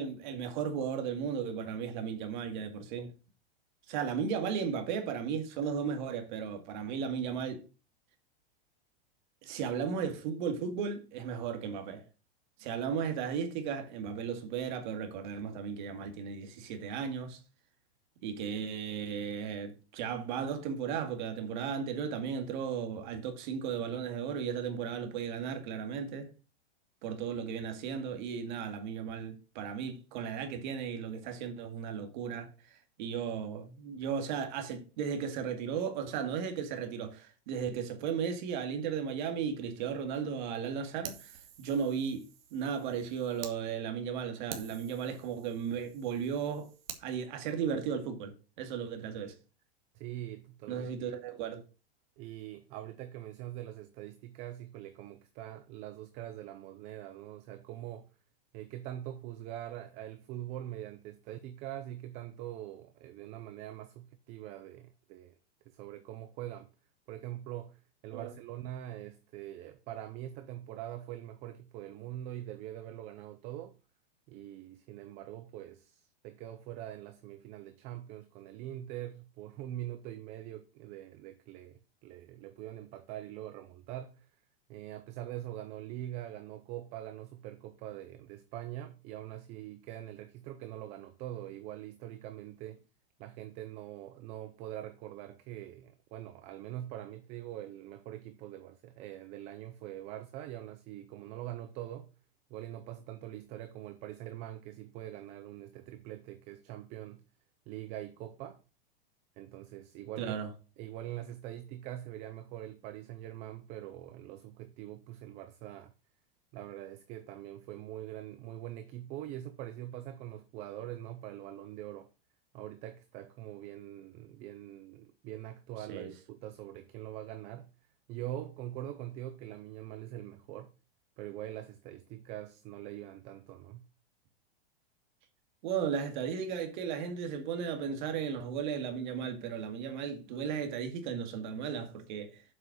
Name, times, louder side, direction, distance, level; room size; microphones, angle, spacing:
voice 1, 0.0-3.1 3.9-7.6 9.4-12.0 12.6-17.4 18.2-26.3 27.0-46.7 47.0-49.3 50.7-51.6 68.1-68.3 110.2-110.5 125.9-126.1 135.6-142.4, right 7 dB, 50° right, 2.1 m, -35 dB
Fire, 41.0-43.6 44.0-44.1 44.5-47.0, right 8 dB, 70° right, 2.0 m, -48 dB
voice 2, 49.9-51.1 52.2-58.1 58.5-65.4 65.7-66.7 67.1-73.8 74.3-84.3 84.7-92.8 93.2-102.1 102.5-107.2 107.7-108.6 109.4-110.4 110.8-115.9 116.5-122.1 122.5-127.7 128.1-130.7 131.2-133.9, right 13 dB, 20° right, 0.5 m, -43 dB
7.8 x 5.7 x 6.2 m
supercardioid pair, 165°, 31 cm